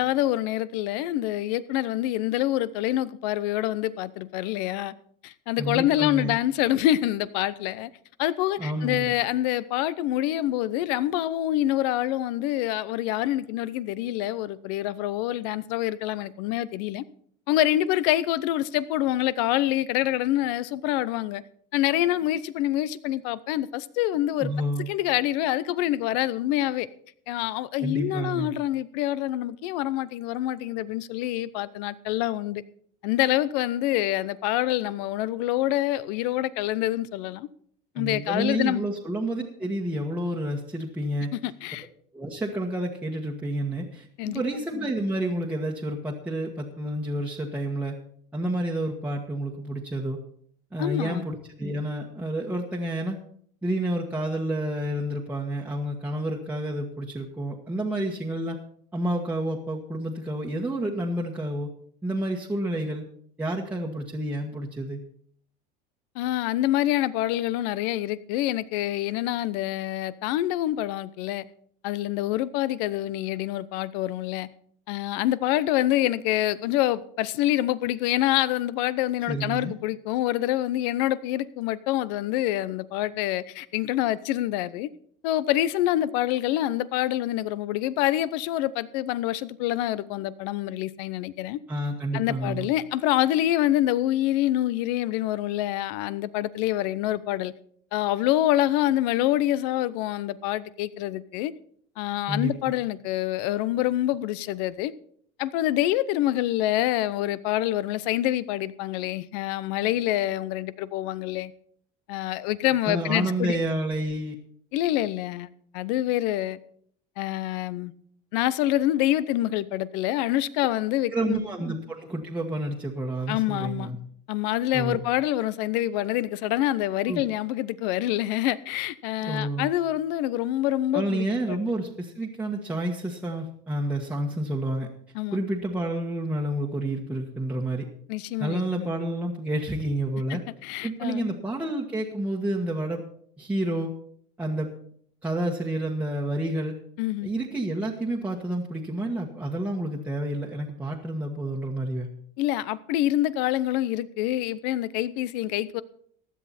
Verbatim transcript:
இல்லாத ஒரு நேரத்துல, அந்த இயக்குனர் வந்து எந்த அளவு ஒரு தொலைநோக்கு பார்வையோட வந்து பார்த்திருப்பாரு இல்லையா? அந்த குழந்தைலாம் ஒண்ணு கண்டிப்பாங்க. டான்ஸ் ஆடுமே அந்த பாட்டுல. அது போக அந்த ஆமாங்க. அந்த பாட்டு முடியும்போது ரம்பாவும், இன்னொரு ஆளும் வந்து அவர் யாருன்னு எனக்கு இன்ன வரைக்கும் தெரியல. ஒரு கொரியோகிராஃபராவோ, இல்ல டான்ஸராவோ இருக்கலாம். எனக்கு உண்மையாவே தெரியல. அவங்க ரெண்டு பேரும் கை கோத்துட்டு ஒரு ஸ்டெப் போடுவாங்கல்ல, கால்லயே கட கட கடன்னு சூப்பரா ஆடுவாங்க. நான் நெறைய நாள் முயற்சி பண்ணி, முயற்சி பண்ணி பார்ப்பேன். அந்த ஃபர்ஸ்ட்டு வந்து ஒரு ஓஹோ! பத்து செகண்டுக்கு ஆடிருவேன். அதுக்கப்புறம் எனக்கு வராது உண்மையாவே. அ அவ் என்னடா கண்டிப்பாங்க. ஆடுறாங்க, இப்படி ஆடுறாங்க, நமக்கு ஏன் வரமாட்டேங்குது, வரமாட்டேங்குது அப்படின்னு சொல்லி பார்த்த நாட்கள்லாம் உண்டு. அந்த அளவுக்கு வந்து அந்த பாடல் நம்ம உணர்வுகளோட, உயிரோட கலந்ததுன்னு சொல்லலாம். அந்த கண்டிப்பா. நீங்க காதலர் தினம் இவ்வளோ சொல்லும்போதே தெரியுது, எவ்வளோ ஒரு ரசிச்சிருப்பீங்க. வருஷக்கணக்கா அத கேட்டுட்டு இருப்பீங்கன்னு. இப்போ கண்டிப்பா. ரீசென்ட்டா இது மாரி உங்களுக்கு ஏதாச்சும் ஒரு பத்து, பதினைந்து வருஷ டைம்ல அந்த மாரி ஏதோ ஒரு பாட்டு உங்களுக்கு புடிச்சதோ? அ ஆமா. ஏன் புடிச்சது? ஏன்னா ஒரு ஒருத்தங்க ஏன்னா திடீர்னு ஒரு காதல்ல இருந்திருப்பாங்க. அவங்க கணவருக்காக அது புடிச்சிருக்கும். அந்த மாரி விஷயங்கள்லாம் அம்மாவுக்காகவோ, அப்பா குடும்பத்துக்காகவோ, ஏதோ ஒரு நண்பனுக்காகவோ, இந்த மாரி சூழ்நிலைகள் யாருக்காக புடிச்சது? ஏன் புடிச்சது? ஆ அந்த மாரியான பாடல்களும் நெறைய இருக்கு. எனக்கு என்னன்னா, அந்த தாண்டவம் படம் இருக்குல்ல, அதுல இந்த "ஒரு பாதி கதவு நீயடின்னு" ஒரு பாட்டு வரும்ல. அ அந்த பாட்டு வந்து எனக்கு கொஞ்சம் பர்சனலி ரொம்ப பிடிக்கும். ஏன்னா, அது அந்த பாட்டு வந்து என்னோட சரிங்க. கணவருக்கு பிடிக்கும். ஒரு தடவ வந்து என்னோட பேருக்கு மட்டும் அது வந்து அந்த பாட்டு ரிங்டோனா வச்சிருந்தாரு. ஸோ, இப்ப ரீசென்ட்டா அந்த பாடல்கள்ல அந்த பாடல் வந்து எனக்கு ரொம்ப பிடிக்கும். இப்ப அதிகபட்சம் ஒரு பத்து, பன்னிரண்டு வருஷத்துக்குள்ள தான் இருக்கும் அந்த படம் ரிலீஸ் ஆயி நெனைக்கிறேன். ஆ அந்த கண்டிப்பாங்க. ஆமா. பாடலு. அப்புறம் அதிலேயே வந்து இந்த "உயிரின் உயிரே" அப்படின்னு வரும்ல, அந்த படத்திலேயே வர இன்னொரு பாடல். அ அவ்ளோ அழகா வந்து மெலோடியஸா இருக்கும் அந்த பாட்டு கேட்கறதுக்கு. அ அந்த கண்டிப்பா. பாடல் எனக்கு அ ரொம்ப ரொம்ப புடிச்சது அது. அப்புறம் இந்த தெய்வ திருமகள்ல ஒரு பாடல் வரும்ல, சைந்தவி பாடியிருப்பாங்களே, அ மலையில அவங்க ரெண்டு பேரும் போவாங்களே, அ விக்ரம் அ பின்னாடி ஆனந்த ஸ்கூட்டி யாழை இல்ல, இல்ல, இல்ல. அது வேற. அ நான் சொல்றது வந்து தெய்வ திருமகள் படத்துல அனுஷ்கா வந்து விக்ரம். விக்ரமும் அந்த பொண்ணு குட்டி பாப்பா நடிச்ச படம். அத ஆமா, ஆமா. சொல்றீங்களா? ஆமா. அதுல ஓ! ஒரு பாடல் வரும் சைந்தவி பாடுனது. எனக்கு சடனா அந்த வரிகள் சூப்பர். ஞாபகத்துக்கு வரல. அ ஓ! அது வந்து எனக்கு ரொம்ப ரொம்ப பரவால்ல. நீங்க பிடிச்ச ரொம்ப பாட்டு. ஒரு ஸ்பெசிஃபிக்கான சாய்ஸஸா அந்த சாங்ஸ்ன்னு சொல்லுவாங்க. ஆமா. குறிப்பிட்ட பாடல்கள் மேல உங்களுக்கு ஒரு ஈர்ப்பு இருக்குன்ற மாரி. நிச்சயமா, நல்ல நல்ல நிச்சயமா. பாடல்லாம் இப்ப கேட்டுருக்கீங்க போல. இப்ப நீங்க அ அந்த பாடல்கள் கேட்கும்போது அந்த வட ஹீரோ, அந்த கதாசிரியர், அந்த வரிகள் ம்ஹ்ம். இருக்க எல்லாத்தையுமே பார்த்து தான் புடிக்குமா? இல்ல அதெல்லாம் உங்களுக்கு தேவையில்ல. எனக்கு பாட்டு இருந்தா போதுன்ற மாரியா? இல்ல அப்படி இருந்த காலங்களும் இருக்கு. இப்பயும் அந்த கைபேசி என் கைக்கு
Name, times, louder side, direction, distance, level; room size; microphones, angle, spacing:
voice 1, 0.0-4.9 5.2-7.9 8.2-17.0 17.5-21.4 21.7-24.5 24.8-26.9 27.3-32.6 33.0-37.5 38.0-38.8 41.3-41.9 44.2-44.4 50.8-51.2 66.1-71.4 71.8-74.5 74.9-84.9 85.2-91.6 92.1-97.5 97.9-101.5 102.0-104.9 105.4-111.5 112.1-113.6 114.7-115.5 115.7-116.6 117.2-117.9 118.3-121.4 123.3-123.9 124.3-131.6 135.1-135.4 138.1-138.9 140.6-141.3 147.0-147.3 152.4-155.8, left 14 dB, 75° left, 0.7 m, -26 dB
voice 2, 5.6-6.4 8.6-9.1 24.4-24.9 27.8-28.5 38.0-41.3 42.1-48.0 48.3-50.2 50.7-53.2 53.6-58.6 58.9-61.7 62.0-63.1 63.4-65.0 79.3-79.7 91.7-92.7 102.3-102.7 112.8-114.4 121.1-124.0 124.7-125.0 127.1-127.2 129.2-129.7 130.9-134.9 135.3-137.8 138.4-140.5 140.8-143.0 143.4-143.9 144.4-144.8 145.2-146.8 147.2-152.1, right 1 dB, 5° right, 1.4 m, -29 dB
15.5 x 10.5 x 4.2 m
supercardioid pair, 125°, 21 cm